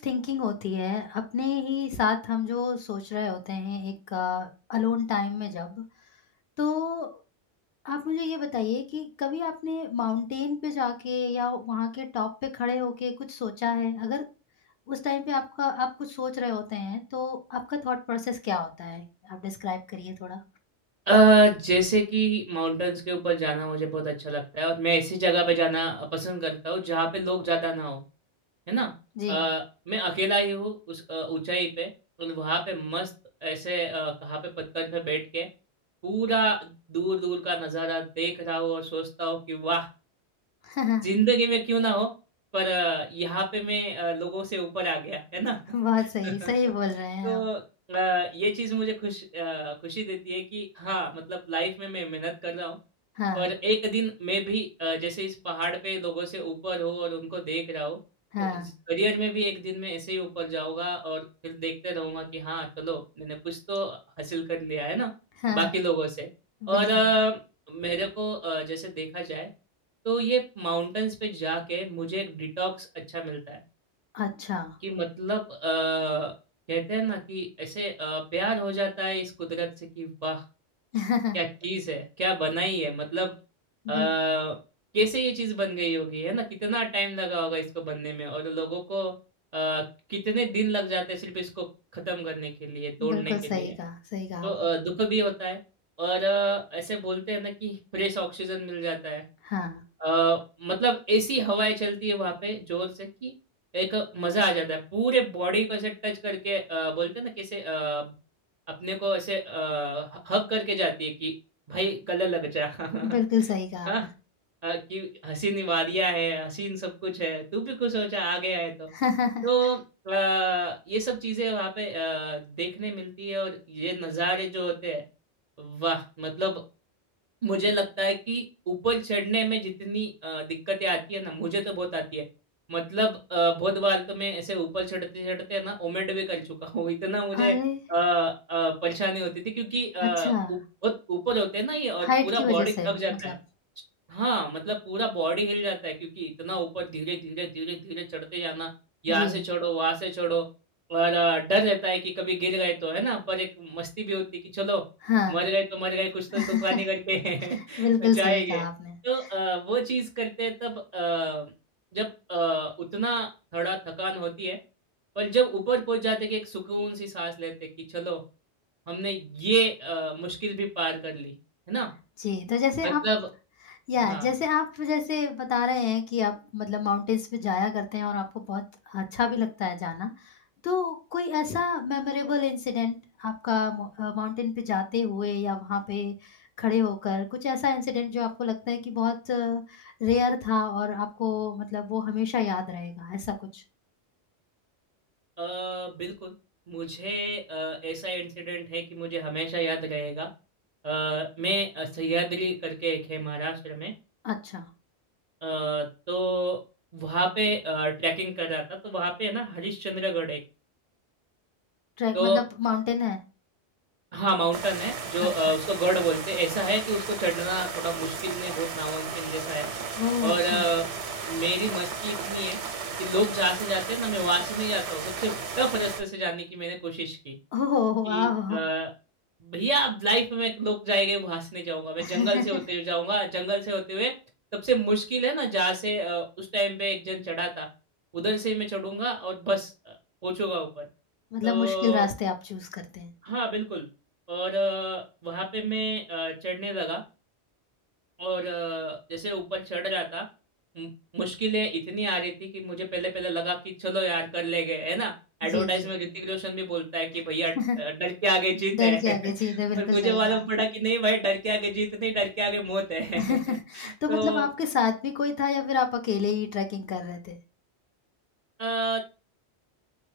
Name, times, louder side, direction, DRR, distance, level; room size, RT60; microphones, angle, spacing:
voice 1, 0.0-5.8 6.6-7.2 7.8-14.2 14.9-20.4 29.2-29.5 40.7-41.1 45.7-47.4 53.2-53.5 58.3-58.7 65.4-65.8 66.6-67.1 74.1-74.8 80.9-81.4 83.8-84.1 93.0-94.5 99.4-99.8 113.0-114.1 118.9-119.5 137.3-137.8 140.0-140.6 142.0-143.0 143.2-143.4 149.1-149.4 155.0-155.4 156.3-156.8 157.8-159.0 172.2-173.0 173.7-180.3 180.6-193.6 204.2-204.7 212.0-213.2 215.2-215.6 219.9-220.7 227.5-228.6 232.0-232.4 241.3-243.1 255.4-255.9 257.6-257.8 258.7-260.4 263.1-267.4, left 7 dB, 65° left, 7 dB, 0.7 m, -28 dB
voice 2, 21.1-28.0 28.7-28.9 29.3-31.9 32.2-33.1 33.4-35.5 36.0-39.9 41.0-42.1 42.5-45.6 46.2-46.5 47.2-47.6 47.9-52.8 53.3-58.0 58.4-65.1 65.5-66.3 66.7-67.4 67.7-69.5 70.0-73.6 74.8-76.3 76.7-79.7 80.0-80.4 81.3-83.3 83.9-84.6 84.9-89.1 89.5-89.8 90.1-91.6 91.9-93.8 94.4-95.6 96.0-99.2 100.0-103.3 103.7-108.1 108.7-111.3 111.7-113.2 113.9-114.1 114.6-118.9 119.4-125.0 125.6-126.6 127.4-132.2 132.7-137.5 137.9-143.4 144.1-148.7 149.0-150.4 150.9-154.8 155.3-158.6 159.0-161.5 161.9-164.6 165.2-168.2 168.9-171.3 171.7-171.9 172.8-173.3 174.0-174.3 195.4-196.3 196.7-200.3 200.8-203.9 205.4-206.6 206.9-210.4 212.1-212.4 214.1-219.7 220.2-220.9 221.2-222.6 223.0-227.4 228.1-228.9 229.4-234.1 234.6-237.7 238.1-239.9 240.2-240.9 241.4-242.1 243.2-243.9 244.3-247.0 248.2-250.3 250.7-255.1 255.4-264.4 268.6-269.0, right 2 dB, 50° right, 2 dB, 0.5 m, -28 dB
sound 1, 214.5-226.0, right 5 dB, 85° right, 1.0 m, -35 dB
3.4 x 2.4 x 3.1 m, 0.31 s
omnidirectional pair, 1.1 m